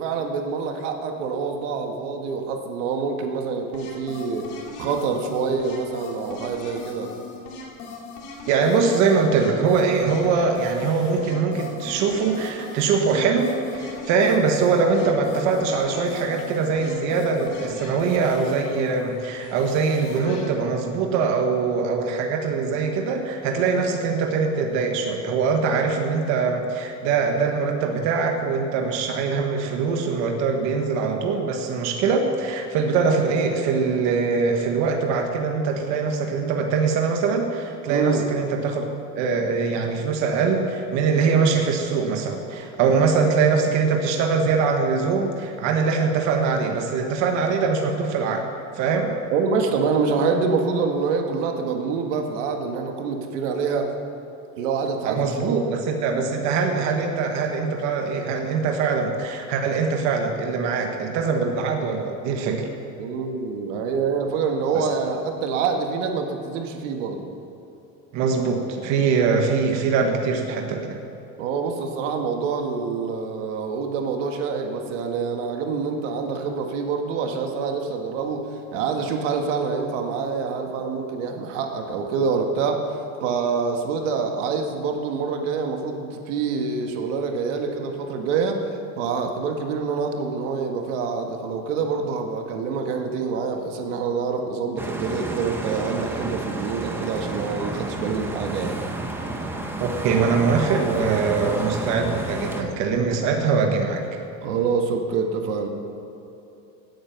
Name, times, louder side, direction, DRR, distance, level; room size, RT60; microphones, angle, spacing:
voice 1, 0.0-7.1 37.9-38.3 49.3-53.9 54.6-55.6 63.0-67.3 71.4-88.6 89.0-98.8 104.4-105.7, right 5 dB, 90° right, 3 dB, 1.7 m, -26 dB
sound 1, 3.7-20.5, left 3 dB, 70° left, 2.9 m, -39 dB
voice 2, 8.5-38.8 39.2-48.5 48.7-49.1 55.0-62.7 64.7-64.9 68.1-71.0 99.8-104.0, right 5 dB, 50° right, 3 dB, 1.3 m, -22 dB
sound 2, 94.8-102.6, right 2 dB, 5° right, 0.8 m, -30 dB
16.5 x 9.1 x 5.8 m, 2.8 s
cardioid pair, 165°, 36 cm